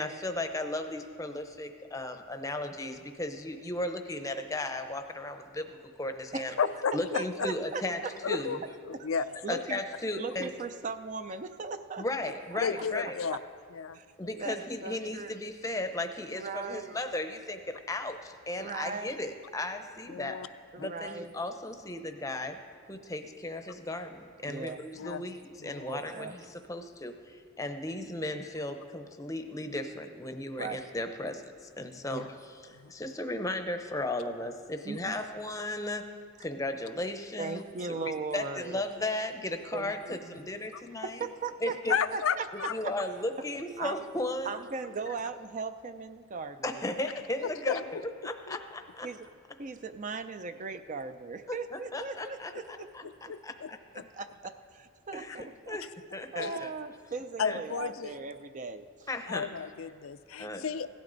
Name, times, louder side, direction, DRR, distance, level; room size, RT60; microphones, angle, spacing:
voice 1, 0.0-6.5 6.9-8.0 8.3-8.6 9.5-10.5 12.0-13.1 14.2-20.4 20.8-22.6 22.9-32.3 32.7-36.1 36.4-37.6 38.3-41.3 41.6-41.9 42.7-44.6 46.6-49.1 51.5-53.0 53.4-53.5 55.1-55.8 56.1-56.7 57.4-57.6 59.1-59.5 60.4-60.6, left 1 dB, 15° left, 7 dB, 0.7 m, -35 dB
voice 2, 6.6-7.2 8.2-8.6 8.9-9.2 12.6-13.4 13.7-14.0 20.1-20.5 20.8-20.9 25.0-25.2 25.6-25.9 32.1-32.3 32.8-32.9 38.0-38.1 41.9-42.7 47.4-48.0 48.5-48.6 53.3-53.7 54.0-54.1 56.4-56.6 57.4-58.1 59.3-60.9, left 6 dB, 70° left, 13 dB, 0.5 m, -33 dB
voice 3, 7.1-8.4 8.9-9.1 9.4-9.8 10.2-12.9 13.3-13.4 13.9-14.1 14.3-15.3 16.3-17.0 18.6-19.3 20.7-21.4 24.5-24.8 25.9-26.4 30.6-30.8 32.1-32.2 34.8-35.2 37.4-38.8 39.7-40.4 41.0-42.9 43.8-44.0 44.4-47.1 49.0-49.3 49.6-53.3 53.9-55.8 56.3-59.1, right 4 dB, 35° right, 10 dB, 0.4 m, -38 dB
16.5 x 12.0 x 3.9 m, 2.2 s
head